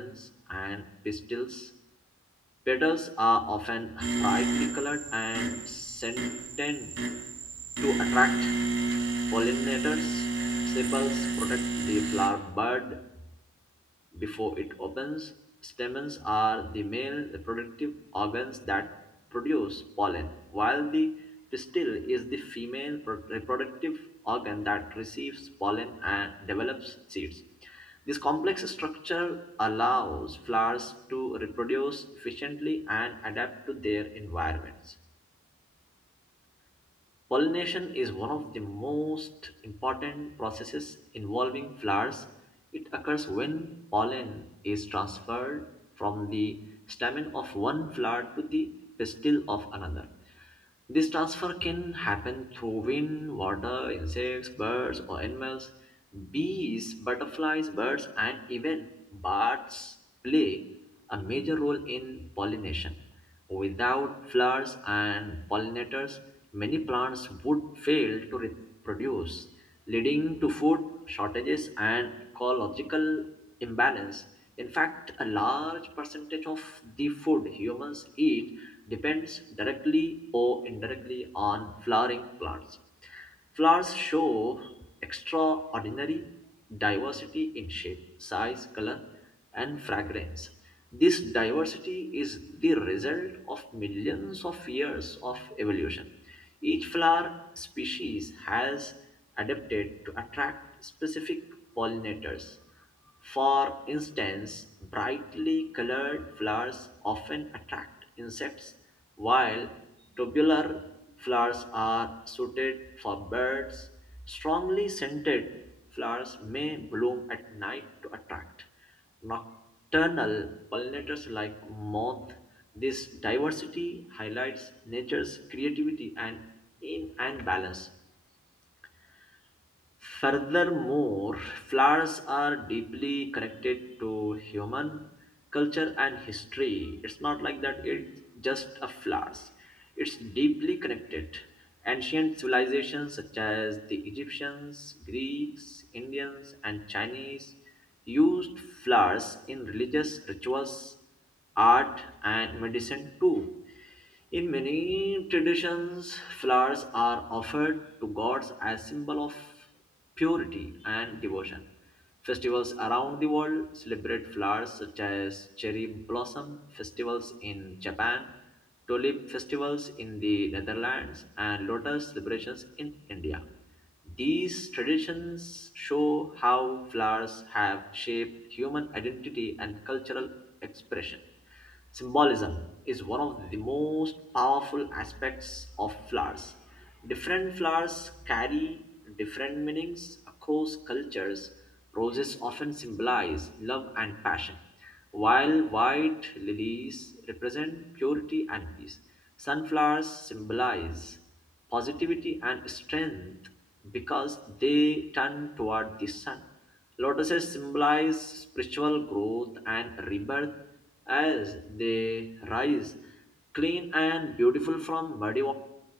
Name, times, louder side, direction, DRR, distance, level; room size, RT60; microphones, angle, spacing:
voice 1, 0.0-1.7 2.7-6.3 6.6-6.9 7.8-8.6 9.3-10.3 10.7-13.0 14.1-15.3 15.6-18.9 19.3-21.1 21.5-34.9 37.3-42.2 42.7-45.6 46.0-46.6 46.9-48.7 49.0-50.1 50.4-50.5 50.9-55.7 56.1-59.9 60.2-60.6 61.1-62.9 63.5-66.2 66.5-68.5 68.8-69.5 69.9-73.3 73.6-74.2 74.6-82.6 83.0-83.3 83.6-84.7 85.0-86.2 86.7-89.0 89.5-90.5 90.9-98.9 99.4-100.6 100.8-101.4 101.8-102.6 103.2-107.9 108.2-108.7 109.2-109.7 110.1-110.8 111.2-113.9 114.3-115.5 115.9-118.4 119.2-119.4 119.9-122.2 122.7-126.4 126.8-127.9 130.0-135.0 135.5-138.1 138.3-141.5 141.8-147.5 148.1-150.9 151.6-153.5 153.8-153.9 154.3-159.7 160.2-161.6 162.2-168.3 168.9-173.4 174.1-180.3 180.6-181.2 181.5-182.6 182.9-190.1 190.4-191.5 191.9-199.0 199.4-201.2 201.7-203.3 203.9-206.4 207.0-210.5 211.1-212.9 213.5-215.5, left 1 dB, 5° left, 3 dB, 2.9 m, -30 dB
sound 1, 4.0-12.3, right 3 dB, 60° right, 4.5 m, -31 dB
24.5 x 24.0 x 8.2 m, 0.84 s
head